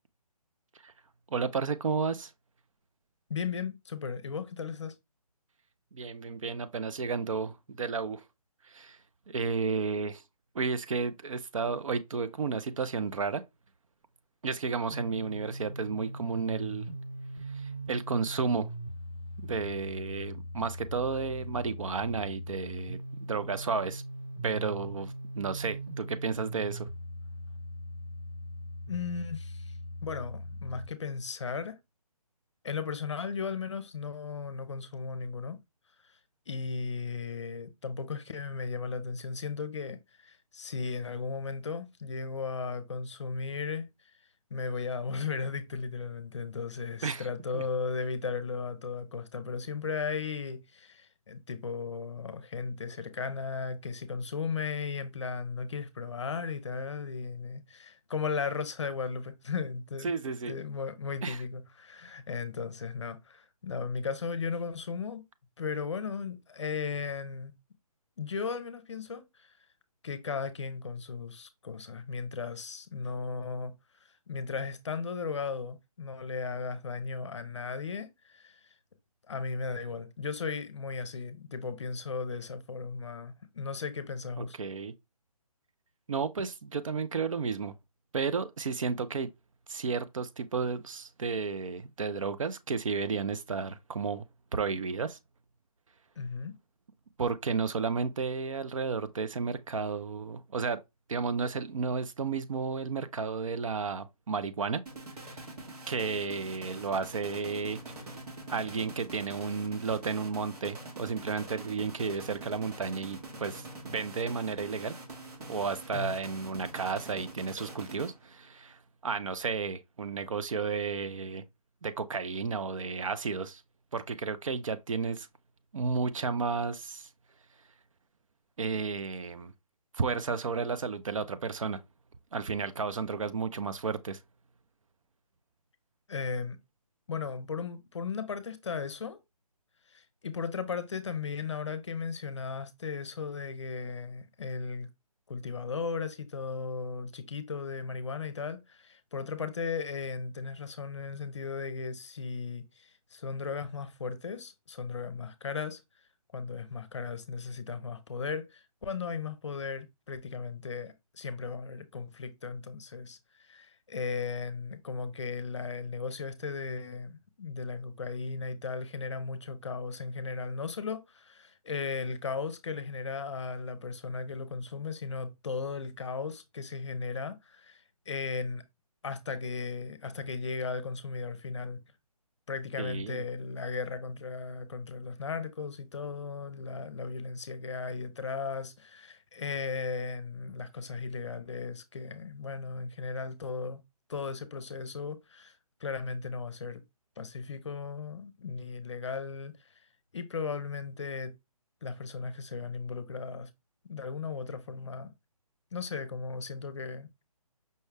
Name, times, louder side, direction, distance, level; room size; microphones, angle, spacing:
voice 1, 1.3-2.3 5.9-8.2 8.7-9.0 9.3-10.2 10.5-13.4 14.4-16.9 17.5-18.7 19.4-23.0 23.3-24.0 24.4-26.9 47.0-47.3 47.5-47.6 60.0-60.6 61.2-61.4 84.4-84.9 86.1-87.7 88.1-89.3 89.7-94.2 94.5-95.2 97.2-100.8 101.1-104.8 105.1-105.5 105.9-107.9 108.5-115.0 115.5-121.4 121.8-123.6 123.9-125.3 125.7-127.1 128.6-129.5 129.9-131.8 132.3-134.2 182.8-183.3, right 5 dB, 55° right, 0.5 m, -32 dB
voice 2, 3.3-4.9 28.9-31.8 32.6-35.6 36.5-43.9 44.5-60.1 60.5-65.2 65.6-67.5 68.2-69.5 70.0-73.7 74.3-78.6 79.3-84.6 96.2-96.5 115.9-116.2 136.1-136.6 137.1-139.2 139.9-144.9 145.3-155.8 156.3-178.6 179.0-181.8 182.5-193.8 194.1-195.6 195.8-196.8 197.2-199.6 200.1-201.3 201.8-203.5 203.9-205.1 205.7-207.1, left 5 dB, 50° left, 0.6 m, -36 dB
sound 1, 14.9-30.9, right 1 dB, 35° right, 1.1 m, -40 dB
sound 2, 104.9-118.5, right 2 dB, 80° right, 1.6 m, -45 dB
5.4 x 2.2 x 3.2 m
hypercardioid pair, 170°, 20 cm